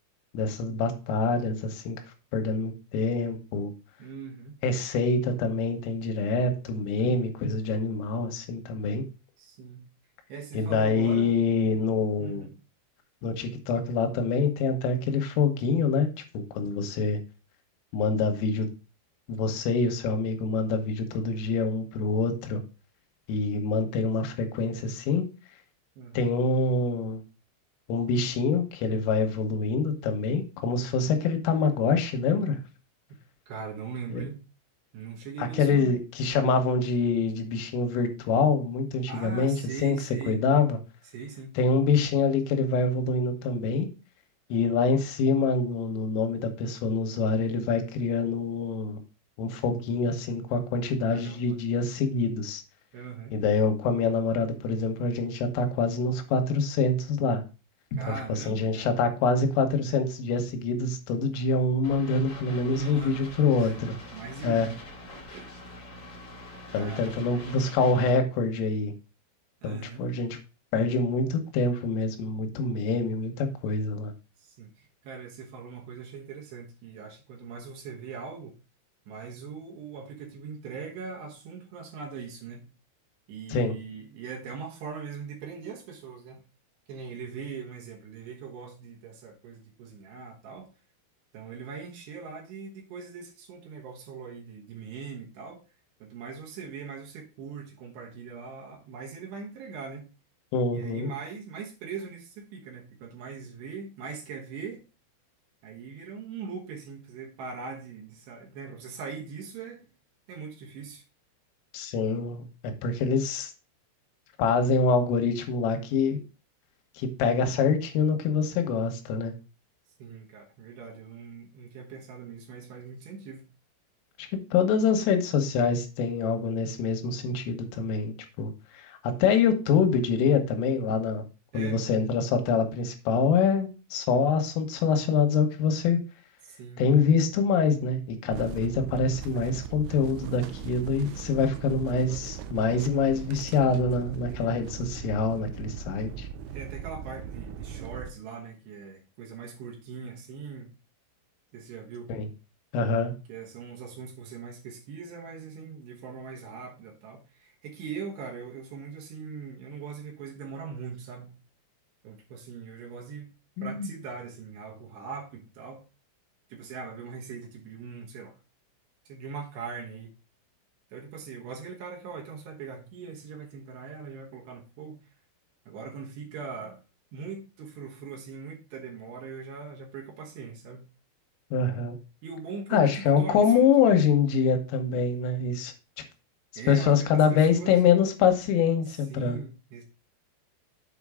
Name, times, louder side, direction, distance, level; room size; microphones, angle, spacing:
voice 1, 0.3-2.0 2.3-3.7 4.6-9.0 10.6-12.5 13.2-16.1 16.4-17.2 17.9-18.7 19.3-22.6 23.3-25.2 26.2-27.2 27.9-32.6 34.1-34.2 35.4-39.6 39.8-40.0 40.3-40.8 41.6-43.9 44.5-49.0 49.4-52.6 53.3-57.4 57.9-58.1 58.5-63.9 64.4-64.7 66.7-68.9 69.6-70.4 70.7-74.1 83.5-83.7 100.5-101.1 111.7-112.4 112.8-113.5 114.4-116.2 117.0-119.3 124.2-131.2 131.5-136.0 136.8-146.3 152.1-152.3 152.7-153.1 163.6-163.9 181.5-182.0 182.7-185.7 186.7-189.4, left 4 dB, 85° left, 3.6 m, -25 dB
voice 2, 4.0-4.6 9.4-9.9 10.3-11.3 12.2-12.5 26.0-26.3 33.1-33.2 33.5-34.4 34.9-35.9 39.1-40.4 41.1-41.6 51.1-51.6 52.9-53.4 57.9-58.9 62.6-63.2 63.6-63.8 64.1-64.8 65.3-65.5 66.7-67.7 69.6-70.0 74.4-78.6 79.1-82.7 83.3-86.4 86.9-90.7 91.3-95.6 96.0-100.1 100.7-104.8 105.6-109.9 110.3-111.0 120.0-123.5 131.5-131.8 136.5-136.8 144.3-144.6 146.5-150.7 151.5-152.1 153.3-161.4 162.0-163.3 163.6-165.8 166.5-168.3 169.1-170.1 170.9-175.0 175.7-176.8 177.1-180.8 182.2-183.7 186.6-187.8 188.9-189.8, right 5 dB, 70° right, 2.9 m, -41 dB
sound 1, 61.8-68.1, left 1 dB, 45° left, 1.5 m, -44 dB
sound 2, 138.3-148.1, right 8 dB, 85° right, 2.7 m, -39 dB
7.9 x 5.2 x 3.6 m
omnidirectional pair, 5.8 m